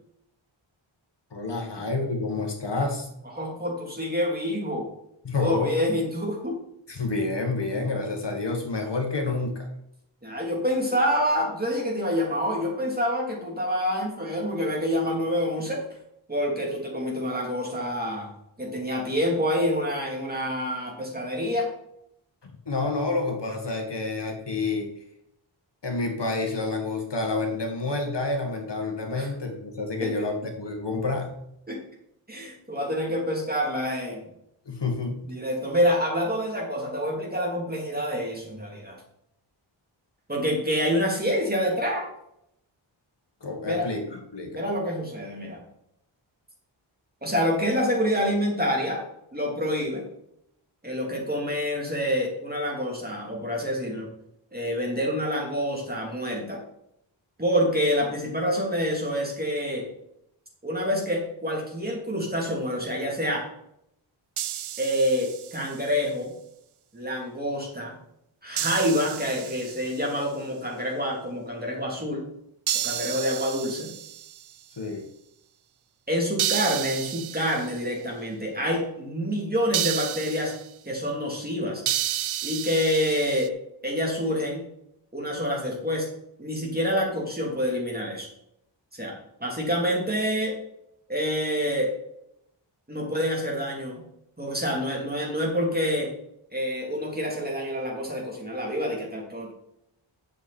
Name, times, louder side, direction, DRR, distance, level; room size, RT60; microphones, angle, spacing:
voice 1, 1.3-3.1 5.2-5.7 6.9-9.7 22.7-24.9 25.8-31.3 34.7-35.2 43.4-44.6 74.8-75.0, left 3 dB, 60° left, 2 dB, 1.9 m, -29 dB
voice 2, 3.3-4.9 5.3-6.6 10.2-15.8 16.3-18.3 18.6-21.7 29.1-29.3 30.2-30.3 31.7-31.8 32.3-34.3 35.3-39.0 40.3-42.1 43.6-43.9 44.5-45.6 47.2-49.0 49.3-50.0 50.8-54.1 54.5-56.6 57.4-59.8 60.6-63.4 64.8-66.3 66.9-67.9 68.4-72.2 72.8-73.9 76.1-80.5 80.8-81.8 82.4-83.5 83.8-84.6 85.1-86.1 86.4-88.3 88.9-89.1 89.4-90.5 91.1-91.9 92.9-94.0 94.4-96.1 96.5-99.5, equal, 20° right, -2 dB, 3.3 m, -27 dB
sound 1, 64.4-65.8 68.6-70.1 72.7-74.6 76.4-77.8 79.7-80.7 81.9-83.5, right 11 dB, 90° right, 0.6 m, -31 dB
11.0 x 7.2 x 4.4 m, 0.78 s
wide cardioid pair, 100°, 48 cm